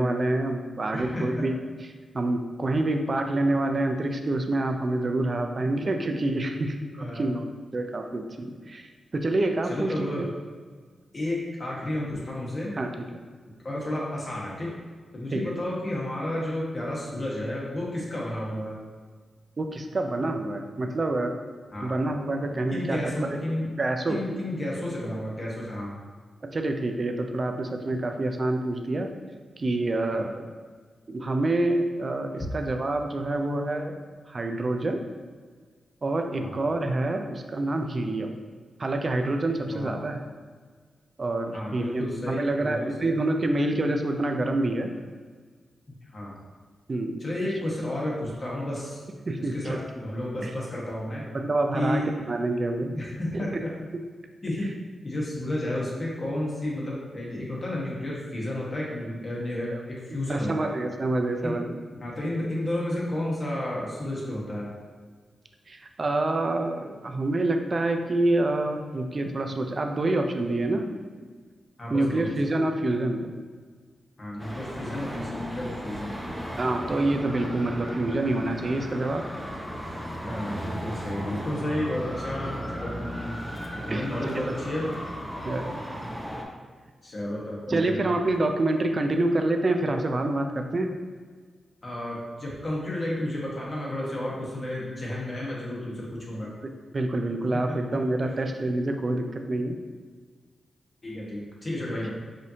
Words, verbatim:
वाले हैं आगे कोई भी हम कहीं भी पार्ट लेने वाले हैं अंतरिक्ष के, उसमें आप हमें ज़रूर हरा पाएंगे क्योंकि आपकी नॉलेज जो है काफ़ी अच्छी है। तो चलिए एक आप पूछ एक आखिरी मैं पूछता हूँ उनसे। हाँ ठीक है, थोड़ा आसान है। ठीक, तो मुझे बताओ कि हमारा जो प्यारा सूरज है वो किसका बना हुआ है? वो किसका बना हुआ है मतलब हाँ, बना हुआ का कहने किन क्या गैसों तात्पर्य? किन गैसों किन किन गैसों से बना हुआ है? गैसों से, हाँ। अच्छा चलिए ठीक है, ये तो थोड़ा आपने सच में काफ़ी आसान पूछ दिया कि अ, हमें अ, इसका जवाब जो है वो है हाइड्रोजन, और एक और है उसका नाम हीलियम। हालांकि हाइड्रोजन सबसे ज़्यादा हाँ है और हाँ, हीलियम बिल्कुल सही, हमें लग रहा है बिल्कुल इसी सही। दोनों के मेल की वजह से वो इतना गर्म भी है। हाँ, हम्म चलो एक क्वेश्चन और मैं पूछता हूँ बस, इसके साथ चलिए, हम लोग बस बस करता हूँ मैं मतलब आप हरा के कि मानेंगे हमें। ये जो सूरज है उसमें कौन सी, मतलब एक होता है ना न्यूक्लियर फिजन होता है, एक एक हाँ, फ्यूजन होता समझ है। गए समझ गए इन समझ गए। हाँ, तो इन इन दोनों में से कौन सा सूरज पे होता है? अ, हमें लगता है कि अ, रुकिए थोड़ा सोच, आप दो ही ऑप्शन दिए ना, हाँ बस दो न्यूक्लियर ऑप्शन। फिजन और फ्यूजन। हाँ, न्यूक्लियर फिजन और न्यूक्लियर फ्यूजन। हाँ तो ये तो बिल्कुल मतलब फ्यूजन ही होना चाहिए इसका जवाब। हाँ, बिल्कुल सही, बिल्कुल सही, बहुत अच्छा। आपकी नॉलेज बहुत अच्छी है। चलो तब चलिए फिर हम तो अपनी डॉक्यूमेंट्री कंटिन्यू कर लेते हैं, फिर आपसे बाद में बात करते हैं। आ, जब कंप्लीट हो जाएगी मुझे बताना, मैं थोड़ा से और क्वेश्चन मेरे जहन में है, मैं जरूर तुमसे पूछूंगा। बिल्कुल बिल्कुल, आप एकदम मेरा टेस्ट ले लीजिए, कोई दिक्कत नहीं है। ठीक है, ठीक ठीक है छोटे भाई।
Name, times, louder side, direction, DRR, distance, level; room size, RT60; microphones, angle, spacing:
voice 1, 0.0-1.5 2.1-7.4 7.7-10.3 12.7-13.1 15.3-15.4 19.6-21.3 21.8-23.4 23.8-24.4 26.5-29.1 29.6-30.5 31.1-33.9 34.3-35.0 36.0-38.4 38.8-40.3 41.2-44.9 46.9-47.2 49.3-49.8 50.4-50.5 51.3-53.0 53.3-53.6 59.7-59.8 60.1-61.8 65.7-70.9 71.9-73.3 76.6-79.2 83.9-84.3 85.4-85.8 87.7-90.9 96.6-99.8, right 2 dB, 45° right, 5 dB, 0.4 m, -27 dB
voice 2, 0.9-1.4 7.0-7.3 9.7-10.3 11.1-12.7 13.6-14.7 15.1-18.7 21.7-21.9 22.7-23.7 24.1-25.9 30.1-30.3 36.4-36.6 39.6-40.0 41.5-43.2 46.1-46.4 47.2-49.0 49.4-51.3 51.7-52.1 52.9-53.7 54.4-54.7 55.0-60.7 61.4-61.6 62.0-64.7 71.8-72.3 74.2-76.2 80.2-83.4 83.8-84.9 87.0-88.1 91.8-96.5 98.2-98.3 101.0-102.1, left 1 dB, 40° left, -5 dB, 1.2 m, -32 dB
Traffic noise roadway noise, 74.4-86.4, equal, ahead, 0.6 m, -36 dB
5.0 x 2.6 x 2.8 m, 1.5 s
cardioid pair, 55°, 0 cm